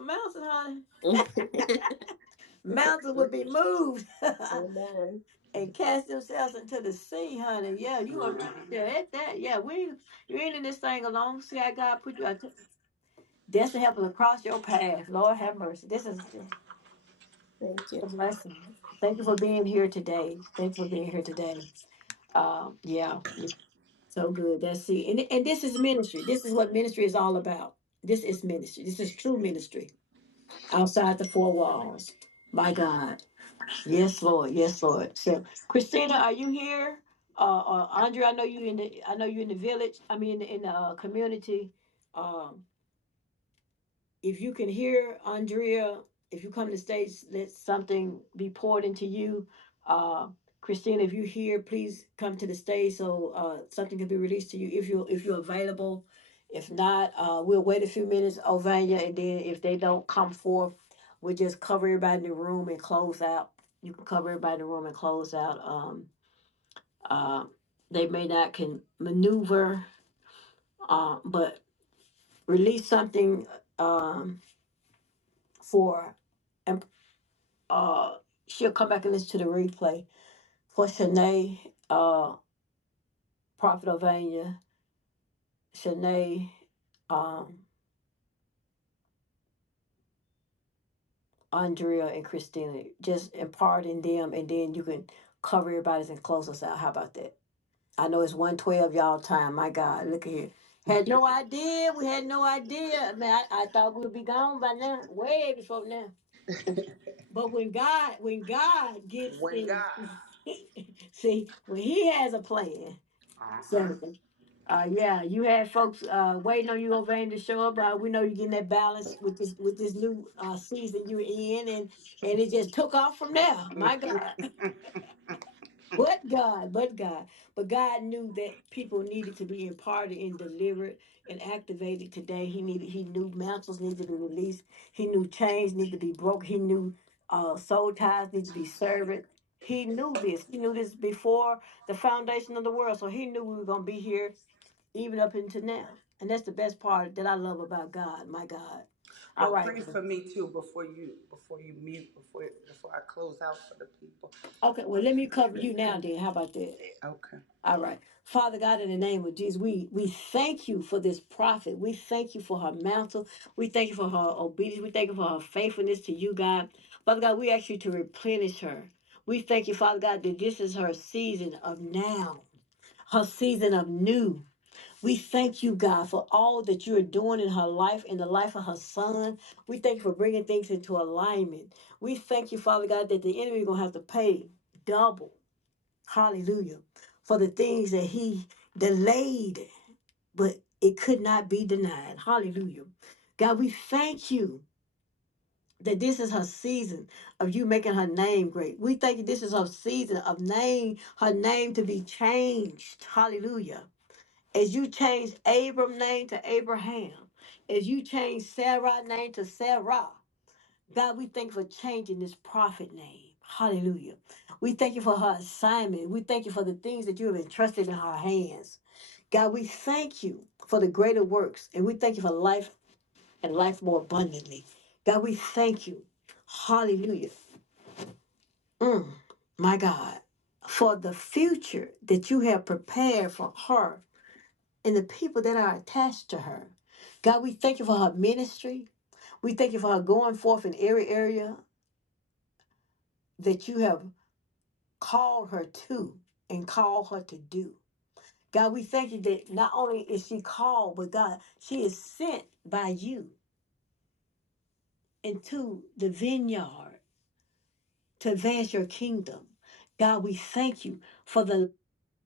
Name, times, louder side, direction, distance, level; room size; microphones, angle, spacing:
voice 1, 0.0-0.8 1.1-1.2 2.6-4.6 5.5-12.5 13.5-16.5 18.0-18.7 19.0-21.7 22.3-23.5 24.2-27.7 28.0-29.9 30.7-32.1 32.5-37.0 37.4-41.7 42.1-42.6 44.2-46.0 46.3-49.4 49.9-50.3 50.6-56.0 56.5-60.7 61.2-63.5 63.8-66.1 67.0-67.5 67.9-69.9 70.3-70.4 70.9-71.6 72.5-74.4 75.7-76.1 76.7-76.8 77.7-78.2 78.5-80.0 80.8-81.6 81.9-82.4 83.6-84.6 85.7-86.5 87.1-87.6 91.5-97.3 98.0-100.5 100.9-106.1 106.7-106.8 107.3-109.8 110.5-110.8 111.2-113.0 113.7-114.1 114.7-124.3 126.0-127.2 127.6-130.9 131.3-136.9 137.3-139.2 139.6-144.3 144.9-146.0 146.2-148.8 149.4-149.7 154.6-156.8 157.6-158.0 158.3-166.7 167.1-168.9 169.3-172.4 173.1-174.4 174.7-181.7 182.0-184.5 184.9-185.3 186.1-186.8 187.3-188.4 188.8-189.7 190.3-193.1 193.4-194.6 195.8-203.9 204.5-210.1 211.0-213.2 213.4-220.4 220.7-222.7 223.4-224.6 225.1-226.0 226.5-227.3 227.8-228.0 228.8-229.2 229.6-230.2 230.6-234.0 234.2-234.4 234.8-238.8 239.2-241.6 243.4-244.1 245.0-246.2 246.5-247.7 248.5-251.4 251.6-253.3 255.2-257.0 258.2-259.4 259.7-261.6, left 3 dB, 40° left, 0.6 m, -28 dB
voice 2, 1.0-1.8 2.7-2.8 3.1-3.3 4.5-5.2 5.6-5.7 17.6-18.0 30.5-30.7, left 4 dB, 80° left, 0.5 m, -31 dB
voice 3, 8.1-8.8 16.5-17.2 17.8-18.4 18.8-19.0 20.5-20.7 23.2-23.5 25.8-25.9 26.2-26.4 29.0-29.2 30.4-30.5 32.5-32.6 33.6-33.8 100.9-101.0 106.3-107.4 109.2-110.4 113.4-114.0 114.4-114.5 119.0-119.2 122.2-122.3 123.8-126.0 128.4-128.6 129.2-129.3 131.2-131.4 133.8-134.1 138.5-138.6 139.6-139.7 140.1-140.3 144.1-144.2 149.0-154.6 155.6-155.7 156.8-157.4, right 3 dB, 70° right, 0.5 m, -39 dB
3.1 x 2.4 x 3.2 m
head